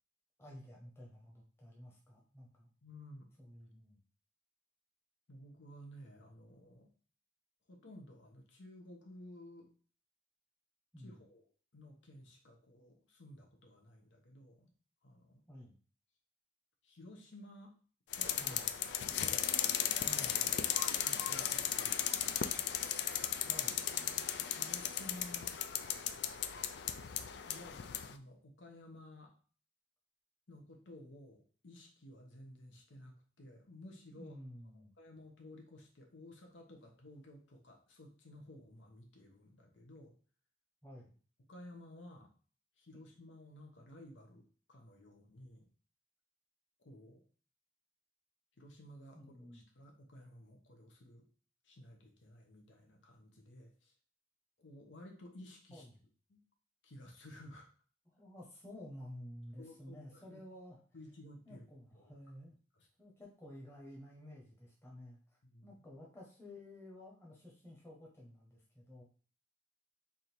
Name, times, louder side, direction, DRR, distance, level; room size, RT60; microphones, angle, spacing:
voice 1, 0.4-2.7 3.4-4.0 10.9-11.3 15.5-15.8 18.4-18.8 20.0-20.5 23.5-23.8 34.1-34.9 40.8-41.1 49.1-49.6 55.7-55.9 58.1-60.8 61.4-62.5 63.0-69.0, left 1 dB, 15° left, -3 dB, 0.9 m, -52 dB
voice 2, 2.8-3.3 5.3-6.9 7.7-9.7 11.0-11.4 11.7-14.7 15.0-15.4 16.8-17.8 18.1-18.6 19.2-19.5 20.7-22.5 24.4-25.6 27.4-29.4 30.5-34.4 35.0-40.1 41.5-42.3 42.8-45.7 46.8-47.2 48.6-51.3 51.6-53.9 54.6-55.8 56.3-56.4 56.8-57.7 59.6-60.4 60.9-61.7 61.9-62.1 62.8-62.9 65.4-65.8, left 1 dB, 75° left, 2 dB, 0.9 m, -55 dB
sound 1, 18.1-28.1, left 10 dB, 60° left, 0.3 m, -36 dB
3.6 x 2.6 x 4.3 m, 0.40 s
head